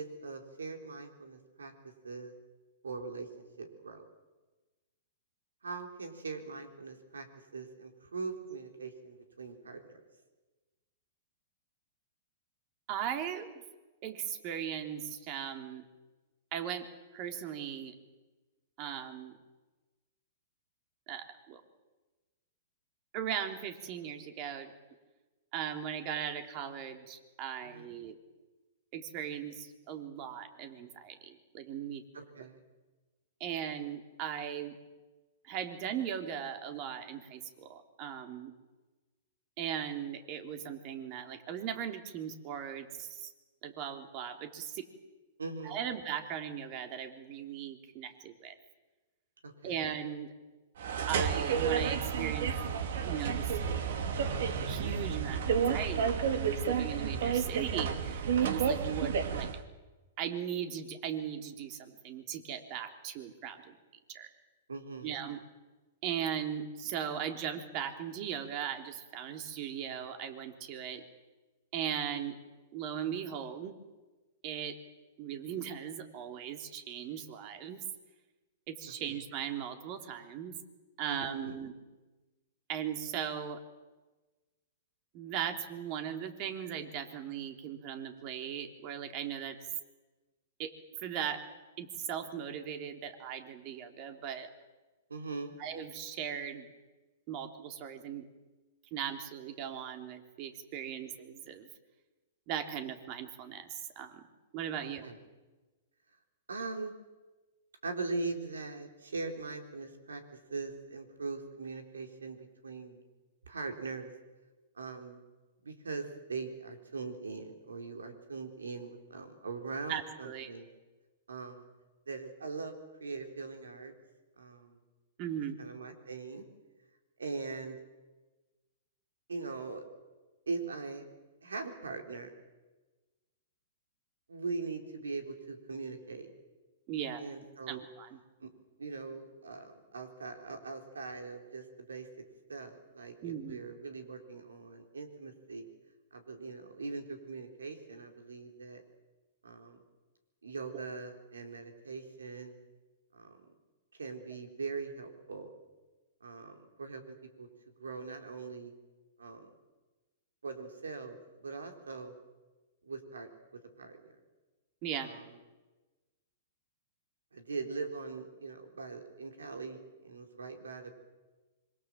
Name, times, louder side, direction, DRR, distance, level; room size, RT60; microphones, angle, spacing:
voice 1, 0.0-1.7 2.0-2.3 2.8-3.3 3.6-4.0 5.6-7.3 7.5-9.9 27.7-28.0 32.1-32.6 45.4-45.8 49.4-49.7 64.7-65.1 81.1-81.6 95.1-95.6 105.0-105.2 106.5-106.9 107.8-110.2 110.5-112.4 112.6-113.0 113.5-114.1 114.8-115.2 115.6-120.7 121.3-121.6 122.1-122.7 123.0-123.9 124.4-124.8 125.6-126.4 127.2-127.8 129.3-129.8 130.5-131.0 131.4-132.3 134.3-136.3 137.2-137.9 138.4-138.5 138.8-142.1 142.5-145.6 146.1-148.8 149.4-149.8 150.4-152.5 153.1-153.4 154.0-155.5 156.2-157.5 157.8-158.7 159.2-159.5 160.4-162.1 162.8-163.3 163.8-164.1 165.0-165.3 167.3-170.9, right 4 dB, 85° right, 5 dB, 4.0 m, -41 dB
voice 2, 12.9-13.6 14.0-15.8 16.5-16.9 17.1-17.9 18.8-19.3 21.1-21.6 23.1-24.7 25.5-28.1 28.9-32.0 33.4-34.8 35.4-38.5 39.6-43.3 43.6-44.8 45.6-48.6 49.6-50.3 51.1-52.5 53.0-53.5 54.7-59.5 60.2-63.8 64.1-64.3 65.0-65.4 66.0-71.0 71.7-72.4 72.7-73.7 74.4-74.8 75.2-77.8 78.7-80.5 81.0-81.7 82.7-83.6 85.1-89.6 90.6-90.7 91.0-91.4 91.8-94.5 95.6-96.7 97.3-98.2 98.9-101.7 102.5-104.1 104.5-105.1 119.9-120.5 125.2-125.6 136.9-137.2 137.7-138.2 143.2-143.6 164.8-165.1, right 9 dB, 45° right, 6 dB, 3.4 m, -38 dB
sound 1, 50.8-59.6, right 7 dB, 65° right, 2.4 m, -31 dB
26.0 x 24.5 x 7.6 m, 1.2 s
hypercardioid pair, 120°, 0 cm